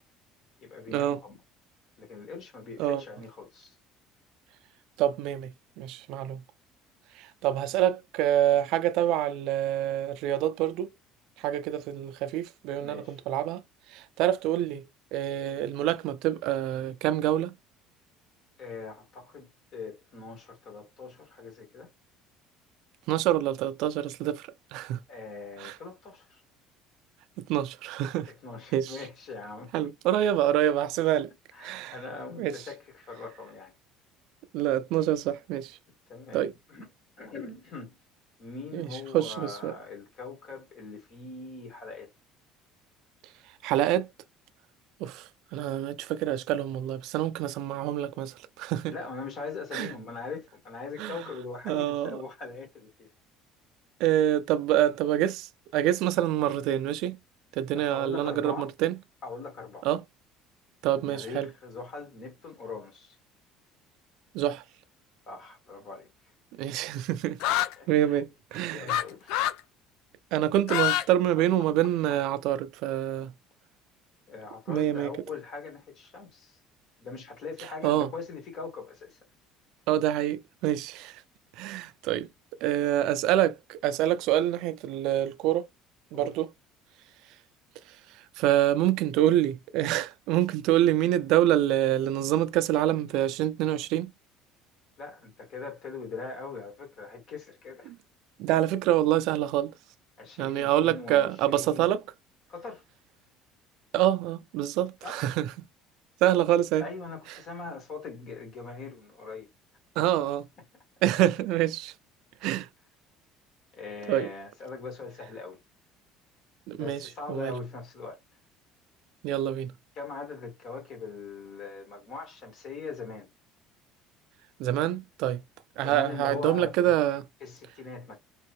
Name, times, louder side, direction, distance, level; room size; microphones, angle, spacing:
voice 1, 0.6-1.4 2.0-3.7 12.8-13.2 18.6-21.9 25.1-26.4 28.3-29.9 31.5-33.7 36.1-36.9 37.2-38.0 38.4-42.1 48.9-53.1 57.8-58.7 59.2-59.9 60.9-63.2 65.3-66.1 67.5-68.2 68.7-69.5 74.3-76.6 77.0-79.2 86.1-86.4 95.0-97.9 100.2-101.9 102.5-102.8 105.0-105.2 106.8-109.5 113.7-115.6 116.7-118.2 119.9-123.3 125.8-126.9 127.4-128.2, left 4 dB, 40° left, 1.6 m, -41 dB
voice 2, 5.0-6.4 7.2-10.9 11.4-13.6 13.9-14.9 15.1-17.5 23.1-25.0 25.6-25.8 27.4-28.3 28.7-29.0 29.7-31.3 31.6-32.0 32.4-32.6 34.5-35.8 36.3-36.5 38.7-38.9 39.1-39.7 43.6-44.1 45.0-48.9 49.7-49.9 51.0-51.2 51.7-52.2 54.0-57.2 57.5-59.0 59.8-60.0 60.8-61.5 64.3-64.6 66.6-67.4 67.9-69.0 70.3-73.3 74.7-75.1 77.8-78.1 79.9-81.2 81.6-82.3 82.6-85.7 86.1-86.5 88.4-94.1 97.9-98.0 98.4-99.7 100.4-102.0 103.9-105.5 106.2-106.9 110.0-110.5 111.0-111.9 112.4-112.7 114.1-114.3 116.7-117.5 119.2-119.7 124.6-125.4 125.8-127.3, right 12 dB, 60° right, 0.4 m, -26 dB
sound 1, 67.4-67.7 68.9-69.0 69.3-69.6 70.5-71.1 71.4-72.1, left 13 dB, 70° left, 0.4 m, -26 dB
3.1 x 2.6 x 3.1 m
cardioid pair, 175°, 0 cm